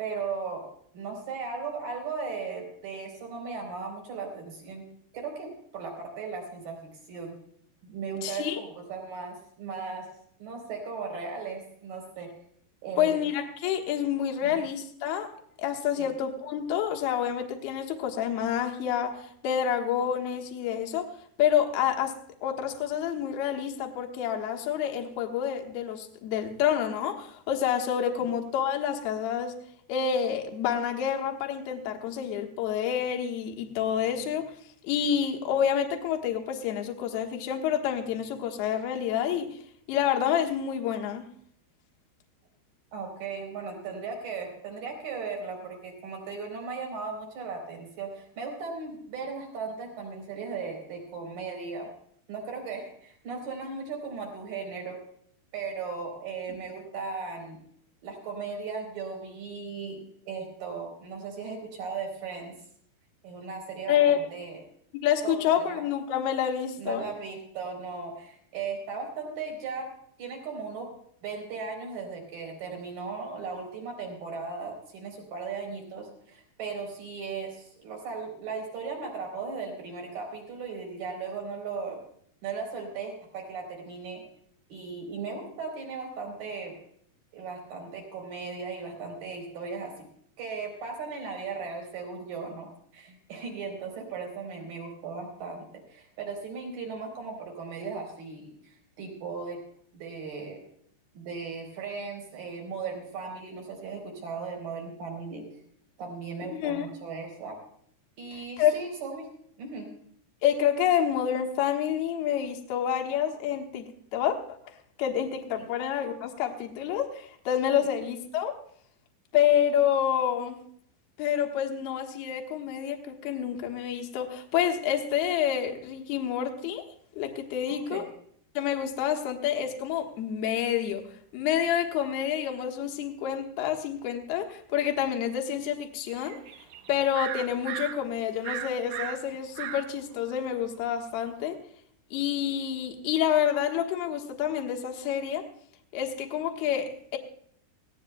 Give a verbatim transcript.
pero no sé, algo, algo de, de eso no me llamaba mucho la atención. Creo que por la parte de la ciencia ficción. Me gusta ver como Sí, cosas más, más, no sé, como reales, no sé. pues Eh, mira que es muy realista hasta cierto sí, punto, o sea, obviamente tiene su cosa de magia, de dragones y de eso, pero a- as- otras cosas es muy realista porque habla sobre el juego de, de los, del trono, ¿no? O sea, sobre cómo todas las casas eh, van a guerra para intentar conseguir el poder y, y todo eso. Y obviamente, como te digo, pues tiene su cosa de ficción, pero también tiene su cosa de realidad y, y la verdad es muy buena. ok, bueno, tendría que, tendría que verla porque como te digo, no me ha llamado mucho la atención. Me gustan ver bastantes también series de, de comedia. No creo que, no suenan mucho como a tu género, pero eh, me gustan las comedias. Yo vi esto, no sé si has escuchado de Friends, es una serie Eh, bastante la he escuchado, pero popular. nunca me la he No la he visto. visto, no. Eh, está bastante, ya tiene como unos veinte años desde que terminó la última temporada, tiene su par de añitos, pero sí es, o sea, la historia me atrapó desde el primer capítulo y ya luego no lo, no la solté hasta que la terminé y, y me gusta, tiene bastante, bastante comedia y bastante historias así que pasan en la vida real según yo, ¿no? Y entonces por eso me, me gustó bastante. Pero sí me inclino más como por comedias así, tipo de, de, de Friends, eh, Modern Family, no sé si has escuchado de Modern Family, también me gustó Ujú. mucho esa. Y sí, son mis... ujú. Eh, creo que de Modern Family me he visto varias en TikTok, que en TikTok ponen algunos capítulos, entonces me los he visto, pero, pero pues no así de comedia, creo que nunca me he visto. Pues este Ricky Morty, la que te Ok, digo, que me gusta bastante, es como medio, medio de comedia, digamos un cincuenta cincuenta porque también es de ciencia ficción pero tiene mucho de comedia. Yo no sé, esa serie es súper chistosa y me gusta bastante. Y, y la verdad lo que me gusta también de esa serie es que como que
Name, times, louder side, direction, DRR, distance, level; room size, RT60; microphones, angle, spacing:
voice 1, 0.0-4.9 5.1-7.3 7.8-10.1 10.4-12.3 12.8-13.2 14.4-14.5 16.0-16.1 42.9-51.9 52.3-55.0 55.5-57.6 58.0-60.0 60.3-62.6 63.2-64.0 64.3-64.6 65.2-65.8 66.8-69.9 70.2-70.9 71.2-82.0 82.4-84.2 84.7-86.8 87.3-89.9 90.4-99.6 99.9-100.6 101.1-105.4 106.0-107.6 108.2-109.3 109.6-109.9 115.6-115.7 127.7-128.1, right 5 dB, 55° right, 2 dB, 5.3 m, -37 dB
voice 2, 8.2-8.6 13.0-15.3 15.6-29.6 29.9-34.6 34.8-39.6 39.9-41.2 63.9-64.2 65.0-67.1 106.5-106.9 108.3-108.8 110.4-118.6 119.3-120.6 121.2-126.8 127.2-128.0 128.5-131.0 131.3-136.4 136.9-141.6 142.1-145.5 145.9-147.2, left 9 dB, 70° left, 3 dB, 3.0 m, -28 dB
sound 1, 136.1-138.0 138.4-139.8 140.3-140.4, right 11 dB, 75° right, 2.1 m, -35 dB
20.5 x 16.5 x 2.2 m, 0.64 s
omnidirectional pair, 5.0 m